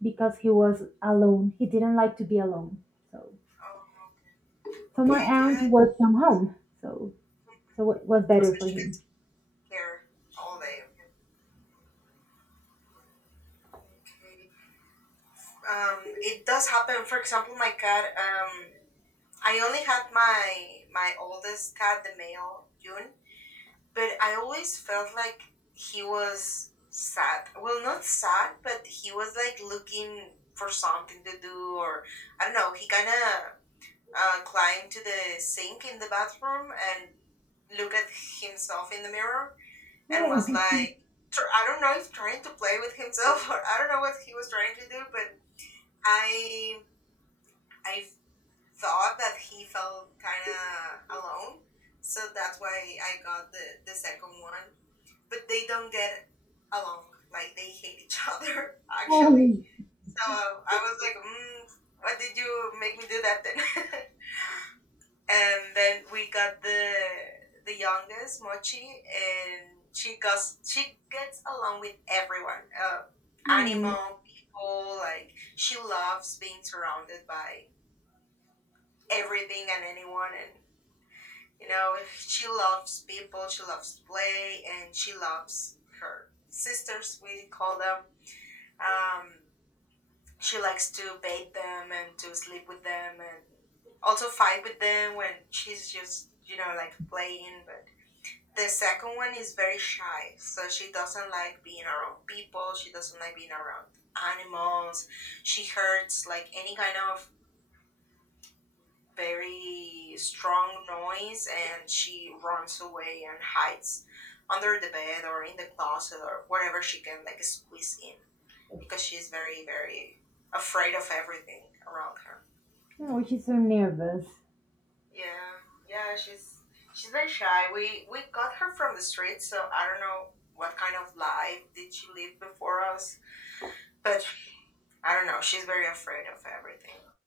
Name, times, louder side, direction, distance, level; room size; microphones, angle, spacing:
voice 1, 0.0-2.7 5.0-6.5 6.8-7.1 7.8-8.9 40.1-40.9 59.1-59.6 73.6-73.9 118.7-118.8 123.0-124.2 133.6-133.7, equal, 5° right, 0.4 m, -23 dB
voice 2, 3.6-4.1 4.6-4.8 5.1-5.7 8.4-8.5 8.8-8.9 9.7-10.0 10.3-11.1 14.2-14.4 15.4-18.8 19.4-23.7 23.9-25.3 25.8-26.7 26.9-30.3 30.6-33.5 33.8-37.1 37.7-40.9 41.3-45.3 45.6-46.8 47.8-48.1 48.8-51.6 52.1-54.7 55.3-56.2 56.7-59.5 60.2-61.6 62.0-64.7 65.3-67.4 67.7-73.0 73.4-74.2 74.5-77.6 79.1-80.5 81.1-86.2 86.6-89.4 90.4-93.4 94.0-97.8 98.2-103.8 104.1-107.2 109.2-118.1 118.5-118.6 118.9-120.1 120.5-122.4 125.1-126.4 126.9-130.3 130.6-134.6 135.0-137.0, left 1 dB, 15° left, 1.2 m, -31 dB
4.5 x 2.5 x 3.5 m
head